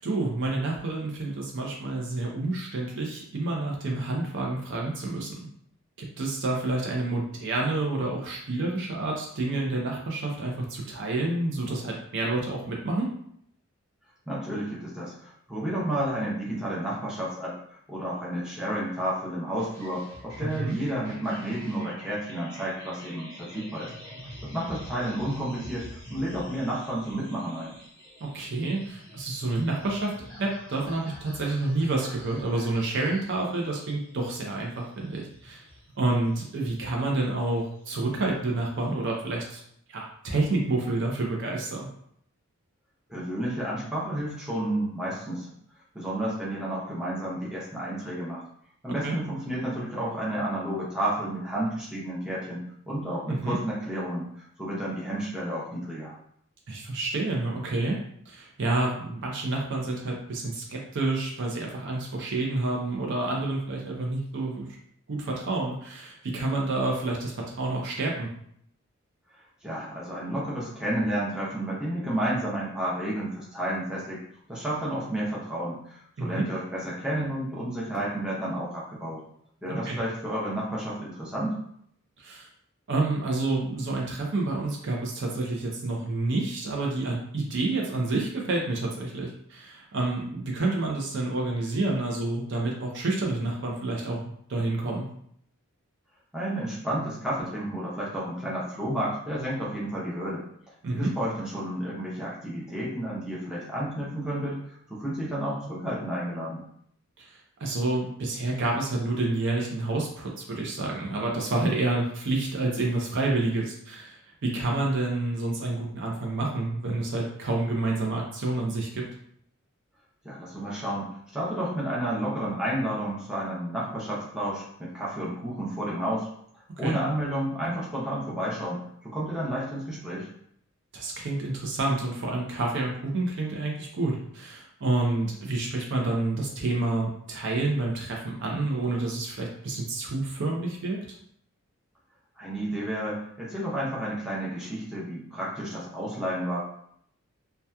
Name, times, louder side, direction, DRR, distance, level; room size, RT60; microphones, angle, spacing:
voice 1, 0.0-5.5 6.0-13.1 20.4-20.8 28.3-30.1 30.4-35.6 36.0-39.6 39.9-41.9 49.0-49.2 53.3-53.6 56.7-58.0 58.3-64.7 65.1-68.3 76.2-76.4 79.9-80.0 82.2-82.5 82.9-94.2 94.5-95.1 100.8-101.1 107.2-107.3 107.6-119.0 126.8-127.0 130.9-141.0, right 2 dB, 55° right, -1 dB, 0.5 m, -29 dB
voice 2, 14.3-17.6 17.9-23.9 24.4-27.8 43.1-45.5 45.9-48.4 48.8-54.3 54.6-56.2 69.6-74.2 74.5-79.2 79.6-81.6 96.3-100.5 100.9-106.6 120.2-126.3 126.8-130.3 142.4-146.6, right 1 dB, 5° right, -7 dB, 0.6 m, -31 dB
sound 1, 19.6-39.0, left 1 dB, 15° left, 1.1 m, -47 dB
2.8 x 2.2 x 2.2 m, 0.67 s
head